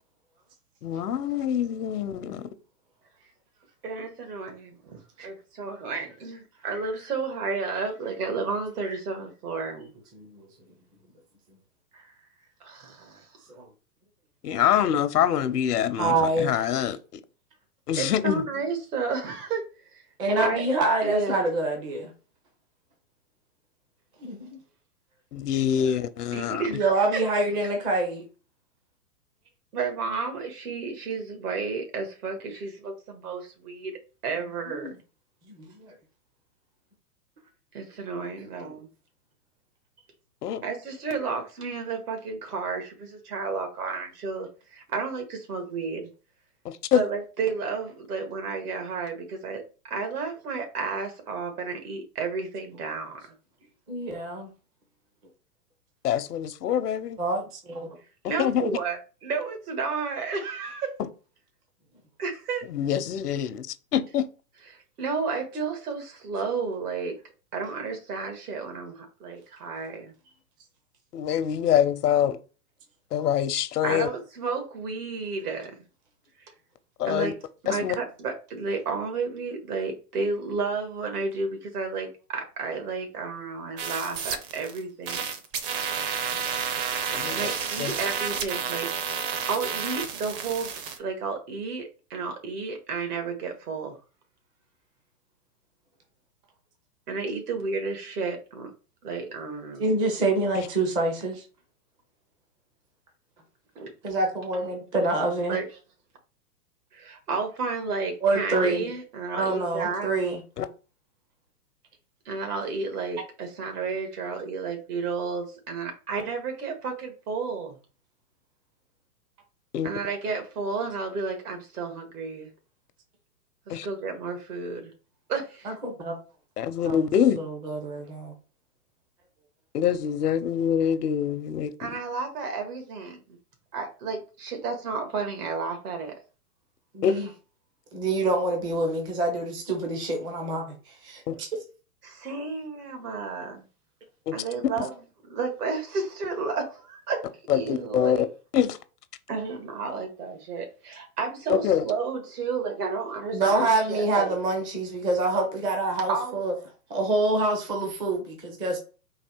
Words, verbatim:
Vay be. That's annoying. It's so annoying. I live so high up. Like, I live on the thirty-seventh floor. Yeah, I don't know if I want to be that motherfucking high, high up. It's so nice, though. And I be high, that's not a good idea. Yeah. Yo, I'll be higher than a kite. My mom, she she's white as fuck and she smokes the most weed ever. It's annoying though. My sister locks me in the fucking car. She puts a child lock on and she'll I don't like to smoke weed. But like they love like when I get high because I, I laugh my ass off and I eat everything down. Yeah. That's what it's for, baby. Thoughts. No, what? No, it's not. Yes, it is. No, I feel so slow. Like, I don't understand shit when I'm, like, high. Maybe you haven't found the right strength. I don't smoke weed. Uh, and, like, my cut, but, like, all my weed, like, they love what I do because I, like, I, I like, I don't know, I laugh at everything. Like, eat everything, like, I'll eat the whole, like, I'll eat, and I'll eat, and I never get full. And I eat the weirdest shit, like, um... You can just save me, like, two slices. Because I can warm it in the oven. Like, I'll find, like, or candy, three. And I'll no, eat no, that. three. And then I'll eat, like, a sandwich, or I'll eat, like, noodles, and then I never get fucking full. Mm-hmm. And then I get full, and I'll be like, I'm still hungry. Let's go get more food. That's what it do. So good right now. That's exactly what they do. Like, and I laugh at everything. I, like, shit that's not funny, I laugh at it. Then you don't want to be with me, because I do the stupidest shit when I'm high. Same. Uh, and they love, like, my sister loves, like, you. Like, I do not like that shit. I'm so okay. slow, too. Like, I don't understand. Don't have shit. me have the munchies, because I hope we got a house oh. full of, a whole house full of food, because guess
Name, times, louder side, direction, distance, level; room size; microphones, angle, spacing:
voice 1, 0.8-2.5 14.4-17.0 17.9-18.4 25.3-26.6 40.4-40.6 46.6-47.0 56.0-57.2 58.2-58.8 62.7-63.7 63.9-64.3 71.1-72.4 73.1-74.1 77.0-77.3 77.7-78.0 87.1-87.5 87.8-87.9 100.5-100.7 110.6-110.7 119.7-119.9 123.7-123.9 126.6-127.4 129.7-131.9 137.0-137.2 141.3-141.4 144.3-144.4 147.5-148.3 148.5-148.8 151.5-151.8, left 9 dB, 75° left, 0.8 m, -25 dB
voice 2, 3.8-9.9 12.6-13.3 18.0-19.6 19.9-20.0 20.4-20.6 21.0-21.5 25.9-26.0 26.3-27.2 29.7-33.9 34.2-34.9 37.7-38.9 40.6-46.1 46.9-53.2 58.3-60.9 62.2-62.7 64.7-67.2 67.5-70.1 73.8-75.7 77.0-77.4 77.6-85.3 87.3-94.0 97.1-98.7 99.0-99.9 103.8-103.9 105.5-105.6 106.9-110.1 112.3-117.8 119.8-122.5 123.7-124.9 125.3-125.7 131.8-133.2 133.7-136.2 142.0-143.6 144.3-144.9 145.3-147.2 147.5-148.2 149.3-154.3 156.1-156.4, right 4 dB, 70° right, 1.9 m, -32 dB
voice 3, 16.0-16.5 20.2-22.1 24.2-24.6 26.7-28.2 34.7-34.9 35.5-35.9 38.4-38.7 53.9-54.5 57.2-57.9 99.8-101.4 104.0-105.6 108.2-108.9 109.3-110.4 125.7-126.1 126.8-127.1 127.4-128.3 136.9-137.3 137.9-140.7 141.0-141.5 153.3-156.5 156.9-158.8, right 2 dB, 10° right, 0.5 m, -26 dB
sound 1, 83.8-84.8 85.1-91.0, right 7 dB, 35° right, 0.8 m, -31 dB
4.0 x 3.0 x 4.5 m
hypercardioid pair, 140°, 47 cm